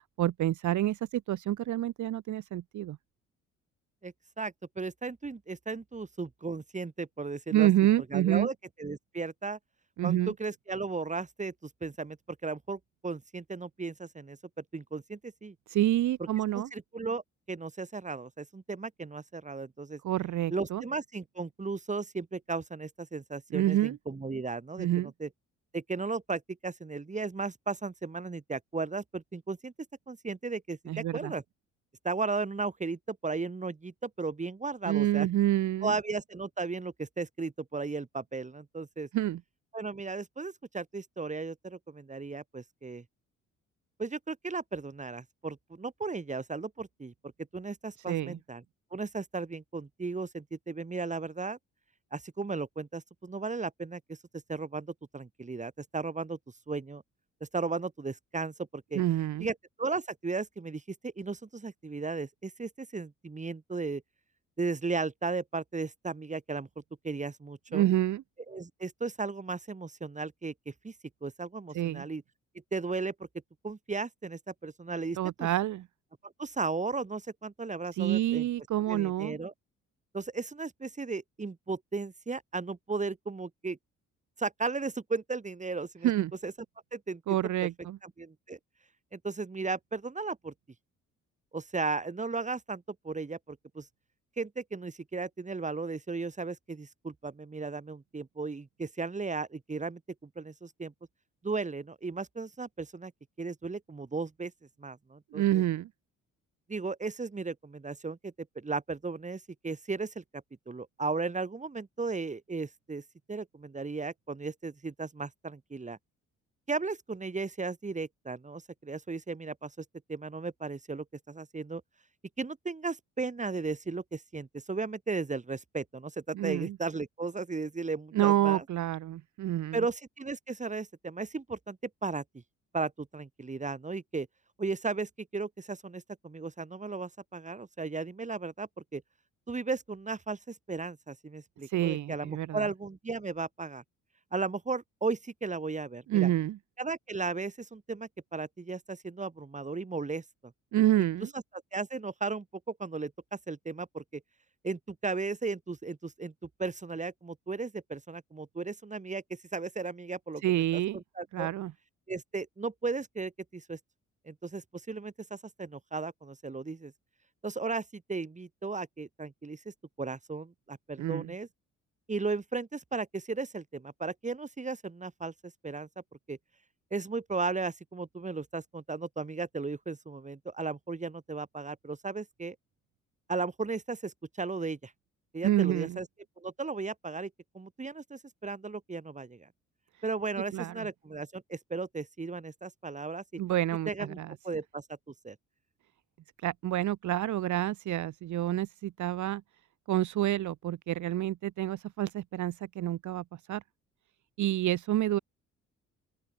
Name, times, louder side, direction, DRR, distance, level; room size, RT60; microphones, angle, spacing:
voice 1, 0.2-3.0 7.5-8.5 10.0-10.3 15.7-16.7 20.0-20.8 23.5-24.0 24.8-25.1 30.9-31.3 34.8-35.9 39.1-39.4 48.1-48.4 58.9-59.5 67.7-68.2 71.7-72.1 75.2-75.8 78.0-79.4 86.0-86.3 87.3-88.0 105.3-105.9 126.3-126.8 128.1-129.8 141.7-142.7 146.1-146.6 150.7-151.3 160.4-161.0 161.3-161.7 171.0-171.3 185.4-186.0 190.5-190.9 193.4-194.3 196.4-199.4 199.9-203.6 204.4-205.2, right 13 dB, 75° right, 1.4 m, -28 dB
voice 2, 4.0-7.7 8.1-9.6 10.0-15.5 16.5-17.2 17.5-20.0 20.5-24.9 25.2-25.3 25.7-29.7 30.1-31.4 32.0-35.3 35.8-39.1 39.7-43.0 44.0-47.1 47.5-48.6 48.9-51.6 52.1-54.2 54.5-56.4 56.7-57.0 57.4-59.0 59.4-64.0 64.6-66.7 67.0-67.8 68.5-70.9 71.2-72.2 72.7-73.1 73.6-75.5 76.2-78.5 78.9-79.5 80.1-83.8 84.4-86.1 86.4-86.5 86.9-87.4 88.0-88.6 89.1-90.5 91.5-93.9 94.4-100.9 101.4-103.1 103.4-104.5 104.8-105.6 106.7-110.2 110.7-113.0 113.3-116.0 116.7-121.8 122.4-128.6 129.7-132.2 132.7-134.3 134.6-139.0 139.5-143.8 144.3-146.3 146.8-150.2 151.3-151.4 151.7-154.2 154.6-156.3 156.6-160.4 160.7-161.5 162.1-163.8 164.3-166.9 167.4-171.5 172.1-175.3 175.6-175.9 176.3-176.4 176.9-182.5 183.3-184.9 185.3-186.1 186.4-189.5 190.0-193.2 193.9-194.2 194.4-194.9 195.2-195.4, right 4 dB, 25° right, 3.1 m, -35 dB
open air
cardioid pair, 90°, 30 cm